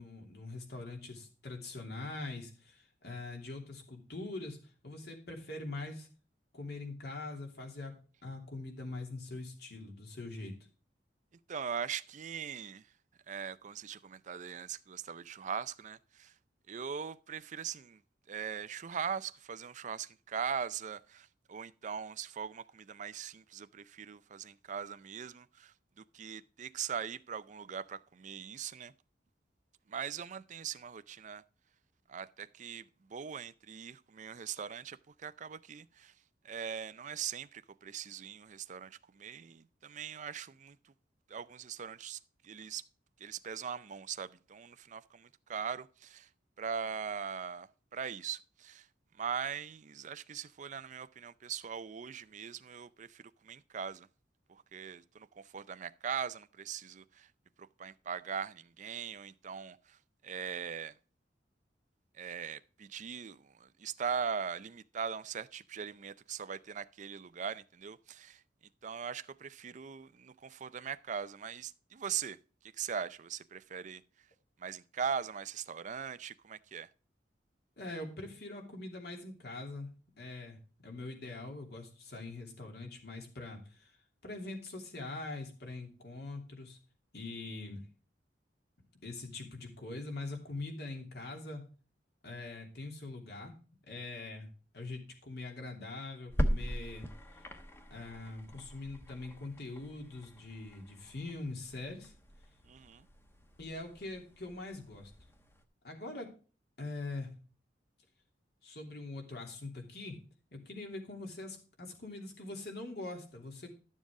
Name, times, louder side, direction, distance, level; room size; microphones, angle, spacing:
voice 1, 0.0-4.6 4.8-6.1 6.5-7.9 8.2-10.5 77.8-79.9 80.2-80.6 80.8-83.9 84.2-86.8 87.1-87.8 89.0-91.6 92.2-93.5 93.9-94.5 94.7-97.1 97.9-102.1 103.6-105.1 105.8-106.3 106.8-107.3 108.6-110.2 110.5-113.7, left 2 dB, 65° left, 2.9 m, -43 dB
voice 2, 11.5-12.8 13.3-16.3 16.7-18.0 18.3-28.9 29.9-31.4 32.1-36.1 36.4-40.9 41.3-42.8 43.2-46.3 46.6-48.9 49.2-54.1 54.5-57.3 57.6-60.0 60.2-61.0 62.1-68.4 68.8-72.4 72.8-74.0 74.6-76.9 102.7-103.1, right 7 dB, 45° right, 0.4 m, -40 dB
sound 1, 96.3-105.7, equal, 15° left, 1.0 m, -40 dB
12.0 x 7.3 x 3.7 m
head